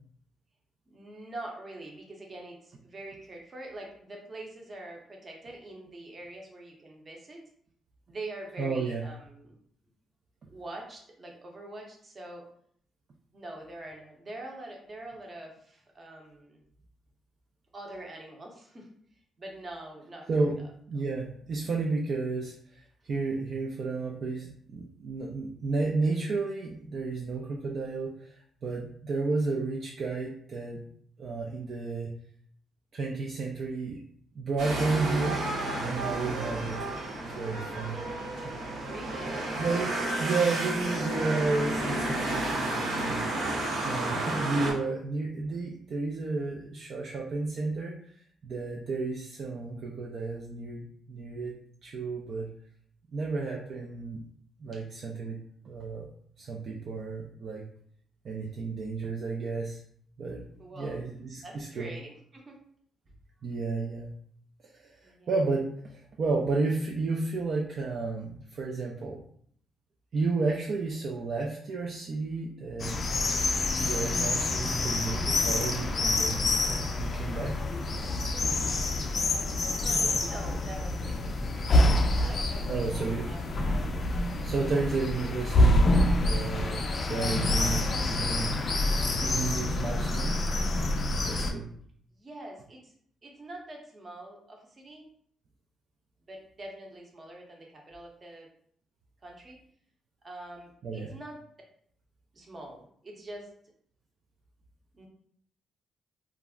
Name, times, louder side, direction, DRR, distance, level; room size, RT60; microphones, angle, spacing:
voice 1, 0.9-7.4 8.1-9.6 10.5-12.5 13.3-16.6 17.7-18.9 19.4-20.3 38.3-38.6 38.9-39.5 54.7-54.8 60.6-61.0 61.4-62.6 65.0-65.3 79.7-81.4 82.1-83.8 92.1-92.9 93.2-95.0 96.3-98.5 99.2-99.6 100.2-101.4 102.3-103.5 104.9-105.1, right 2 dB, 35° right, 0 dB, 0.8 m, -44 dB
voice 2, 8.6-9.0 20.3-20.6 20.9-30.8 31.2-32.1 32.9-34.0 34.3-35.4 35.8-36.8 37.2-38.0 38.4-38.5 39.6-39.9 40.2-43.3 43.8-48.0 48.4-51.5 51.8-52.5 53.1-54.2 54.6-55.4 55.6-56.1 56.4-57.6 58.2-59.8 60.2-60.4 60.8-61.9 63.4-64.1 64.6-69.2 70.1-73.0 73.8-77.6 82.7-83.3 84.4-85.9 86.2-88.6 89.2-90.3 91.2-91.7 100.8-101.1, right 3 dB, 55° right, -2 dB, 0.4 m, -32 dB
sound 1, 34.6-44.7, right 2 dB, 75° right, 1.1 m, -31 dB
sound 2, 72.8-91.5, left 1 dB, 45° left, 0.3 m, -27 dB
2.3 x 2.0 x 3.5 m, 0.62 s
cardioid pair, 90°, 0 cm